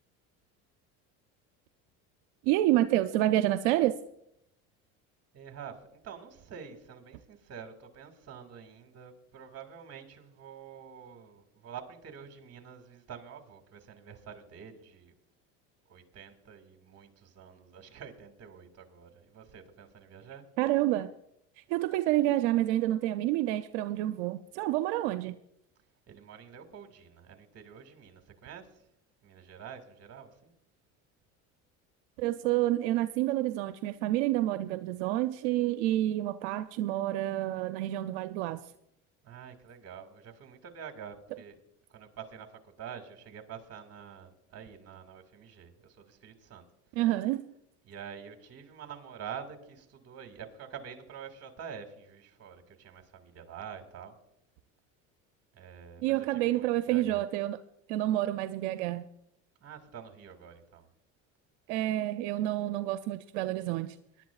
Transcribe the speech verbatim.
E aí, Matheus, você vai viajar nas férias? E Rafa, então não sei, sendo bem sincero, eu tô pensando ainda. Provavelmente vou vou lá pro interior de Minas visitar meu avô, que vai ser aniversário dele de oitenta e muitos anos, acho que é oitenta e oito agora. E você, tá pensando em viajar? Caramba! Eu tô pensando em viajar, mas eu ainda não tenho a mínima ideia de pra onde eu vou. Seu avô mora onde? Ele mora em Leopoldina, é no interior de Minas. Você conhece? Minas Gerais, no geral, assim? Eu sou, eu nasci em Belo Horizonte, minha família ainda mora em Belo Horizonte e uma parte mora na região do Vale do Aço. Ai, que legal. Eu já fui muito a B H, porque quando eu passei na faculdade, eu cheguei a passar na, aí, na, na U F M G. Eu sou do Espírito Santo. Aham. E aí eu tive uma namorada que estudou aí. É porque eu acabei indo pra U F J F, em Juiz de Fora, que eu tinha mais família lá e tal. É, E eu mas eu tive acabei indo pra muito U F R J, B H. eu, não- eu não moro mais em B H. Ah, você tá no Rio agora, então. É, eu não, não gosto muito de Belo Horizonte.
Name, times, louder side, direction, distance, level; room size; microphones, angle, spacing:
voice 1, 2.4-3.9 20.6-21.1 21.7-25.4 32.2-38.6 47.0-47.5 56.0-57.6 57.9-59.1 61.7-64.0, right 15 dB, 80° right, 0.6 m, -28 dB
voice 2, 5.3-15.1 15.9-20.4 26.1-28.8 29.2-30.5 39.2-41.6 41.9-46.6 47.8-54.2 55.5-57.2 59.6-60.9, right 7 dB, 45° right, 2.1 m, -47 dB
22.0 x 11.0 x 2.4 m
supercardioid pair, 95°, 35 cm